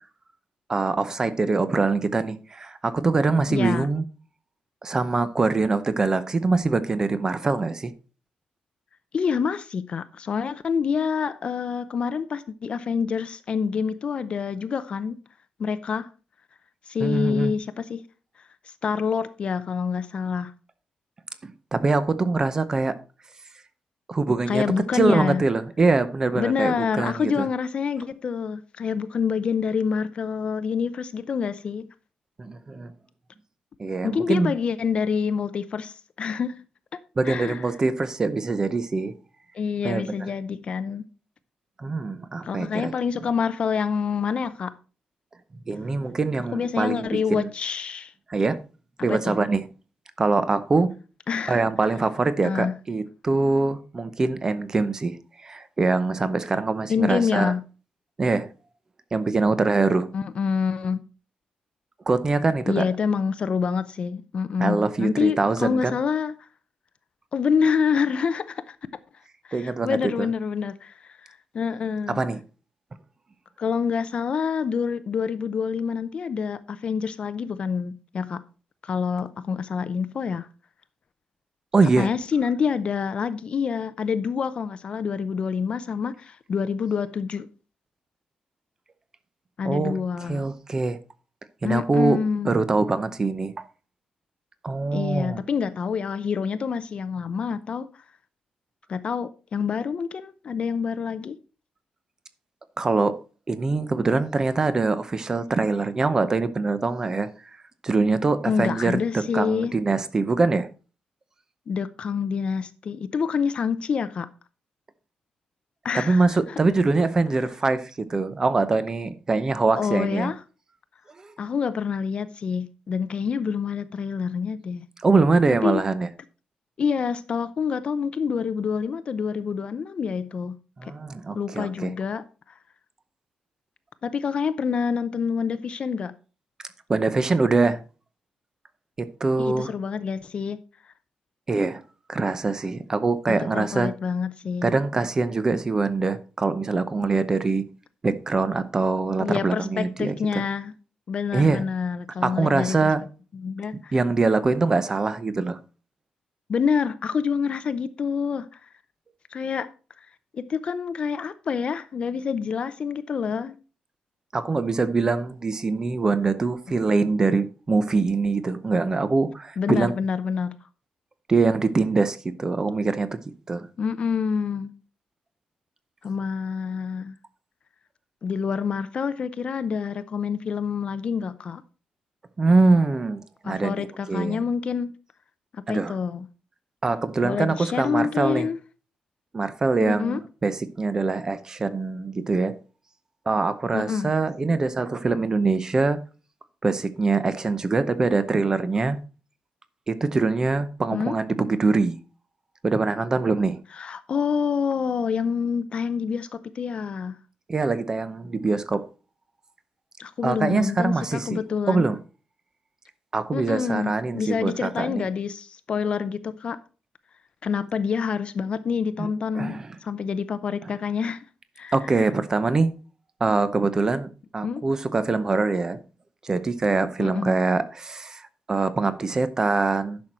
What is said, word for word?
uh, offside dari obrolan kita nih. Aku tuh kadang masih Ya, bingung sama Guardian of the Galaxy itu masih bagian dari Marvel nggak sih? iya masih Kak. Soalnya kan dia eh, kemarin pas di Avengers Endgame itu ada juga kan mereka si Hmm, hmm, hmm. siapa sih? Star Lord ya kalau nggak salah. Tapi aku tuh ngerasa kayak hubungannya Kayak tuh bukan kecil ya. banget gitu loh. Iya, benar-benar kayak Bener, bukan aku gitu. juga ngerasanya gitu. Kayak bukan bagian dari Marvel Universe gitu nggak sih? Hmm, hmm, hmm. Iya, Mungkin mungkin dia bagian dari multiverse. bagian dari multiverse ya bisa jadi sih. Iya, bisa Benar-benar. jadi kan. Hmm, apa Kalau ya kakaknya paling kira-kira? suka Marvel yang mana ya, Kak? Ini mungkin yang Aku biasanya paling bikin, nge-rewatch ah, ya, apa rewatch itu? apa nih? Kalau aku eh, yang paling favorit ya Kak, Nah, itu mungkin Endgame sih. Yang sampai sekarang aku masih Endgame ngerasa, ya. ya, yang bikin aku terharu. Mm-mm. Quote-nya kan itu Iya, Kak, itu emang seru banget sih. Mm-mm. I love you Nanti kalau three thousand nggak kan? salah, oh benar, Itu ingat banget benar, itu. benar, benar. Heeh. Apa nih? Kalau nggak salah du- dua ribu dua puluh lima nanti ada Avengers lagi bukan ya Kak? Kalau aku nggak salah info ya. Oh iya, Katanya sih nanti ada lagi, iya. Ada dua kalau nggak salah dua ribu dua puluh lima sama dua ribu dua puluh tujuh. Ada dua. oke oke. Ini aku Mm-mm. baru tahu banget sih ini. Iya, Oh, tapi nggak tahu ya hero-nya tuh masih yang lama atau nggak tahu. Yang baru mungkin ada yang baru lagi. kalau ini kebetulan ternyata ada official trailernya, nggak tahu ini bener atau nggak ya. Judulnya tuh Nggak Avenger ada The sih. Kang Dynasty, bukan ya? The Kang Dynasty. Itu bukannya Shang-Chi ya, Kak? Tapi masuk, tapi judulnya Avenger five gitu. Aku nggak tahu ini kayaknya hoax ya Oh ini ya. ya? Aku nggak pernah lihat sih. Dan kayaknya belum ada trailernya deh. Oh belum ada ya Tapi malahan ya. iya, setahu aku nggak tahu mungkin dua ribu dua puluh lima atau dua ribu dua puluh enam ya itu. Kayak Hmm, oke lupa oke. juga. Tapi kakaknya pernah nonton WandaVision nggak? WandaVision udah itu, Ih, itu seru banget gak sih? iya kerasa sih. Aku kayak Itu ngerasa favorit banget sih. kadang kasihan juga sih Wanda kalau misalnya aku ngelihat dari background atau latar Ya belakangnya dia gitu. perspektifnya Iya, benar-benar kalau aku ngeliat dari ngerasa perspektif Bunda. yang dia lakuin tuh nggak salah gitu loh. Bener, aku juga ngerasa gitu. Kayak itu kan kayak apa ya? Nggak bisa dijelasin gitu loh. Aku nggak bisa bilang di sini Wanda tuh villain dari movie ini gitu. Nggak nggak. Aku Benar, bilang benar, benar. dia yang ditindas gitu. Aku mikirnya tuh gitu. Mm-mm. Sama di luar Marvel kira-kira ada rekomen film lagi nggak Kak? Hmm, ada nih Favorit kakaknya mungkin. mungkin apa Aduh, itu? ah, kebetulan Boleh kan aku suka di-share Marvel nih. mungkin? Marvel yang Mm-mm. basicnya adalah action gitu ya. Ah, aku Mm-mm. rasa ini ada satu film Indonesia basicnya action juga tapi ada thrillernya. Itu judulnya Mm. Pengepungan di Bukit Duri. Udah pernah nonton belum nih? Oh, yang tayang di bioskop itu ya? Iya lagi tayang di bioskop. Aku Ah, belum kayaknya nonton sekarang sih masih Kak sih. Oh kebetulan. belum? Aku bisa Mm-mm. saranin sih Bisa buat kakak diceritain nih. nggak di spoiler gitu Kak? Kenapa dia harus banget nih ditonton sampai jadi favorit kakaknya? Oke, pertama nih, eh, kebetulan Hmm? aku suka film horor ya. Jadi kayak film Mm-mm. kayak eh, Pengabdi Setan,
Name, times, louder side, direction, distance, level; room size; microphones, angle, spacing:
voice 1, 0.7-4.0 4.8-7.9 17.0-17.5 21.7-22.9 24.1-24.6 24.9-27.5 32.4-32.9 33.8-34.5 37.2-39.1 39.8-40.3 41.8-42.9 45.7-47.5 48.3-48.6 49.0-49.6 50.2-50.9 51.5-55.2 55.4-57.5 58.2-58.5 59.1-60.1 62.1-62.8 64.6-65.9 69.5-70.3 72.1-72.4 81.7-82.1 89.6-89.9 90.3-91.0 91.6-92.2 92.4-93.5 94.6-95.4 102.8-103.2 103.5-107.3 107.8-110.7 115.9-120.3 121.2-121.3 125.0-126.1 130.8-131.9 136.9-137.8 139.0-139.7 141.5-141.8 142.1-143.9 144.6-147.6 148.0-150.4 151.3-151.6 152.2-153.0 153.9-155.6 164.3-169.9 171.3-173.7 182.4-184.4 185.7-185.9 186.8-188.5 189.3-192.5 193.3-196.0 196.6-199.0 199.9-202.0 202.6-203.6 207.5-208.8 210.2-211.4 211.7-212.0 213.1-215.0 219.0-219.1 219.4-219.7 221.7-222.7 223.2-225.8 226.2-230.0, right 3 dB, 25° right, 0.7 m, -23 dB
voice 2, 3.5-3.9 9.1-15.2 15.6-16.1 16.9-18.0 18.8-20.5 24.5-25.4 26.3-31.9 34.0-36.6 36.9-37.0 37.2-37.7 39.5-41.0 42.4-44.7 46.5-48.1 49.1-49.4 51.3-51.6 52.4-52.7 56.9-57.6 60.1-61.1 62.7-66.3 67.3-68.8 69.5-72.2 73.6-78.4 78.8-80.5 82.0-87.5 89.6-90.5 91.6-92.5 94.9-97.9 98.9-101.4 108.5-109.7 111.7-114.3 115.8-116.6 119.8-120.4 121.4-124.9 125.6-125.8 126.8-130.6 131.3-132.2 134.0-136.1 139.4-140.6 143.3-144.7 149.2-150.7 151.1-152.9 153.4-153.9 156.5-158.5 159.3-159.7 160.3-163.6 169.6-170.5 173.8-174.7 176.0-177.1 178.2-181.6 183.4-185.0 185.5-186.3 187.2-188.6 189.8-190.2 193.7-194.1 200.9-201.1 203.8-207.2 210.0-211.9 213.3-216.6 217.4-221.2 221.6-222.1 224.4-224.6 227.0-227.3, left 6 dB, 40° left, 0.5 m, -27 dB
10.5 x 6.2 x 4.3 m
wide cardioid pair, 160°, 3 cm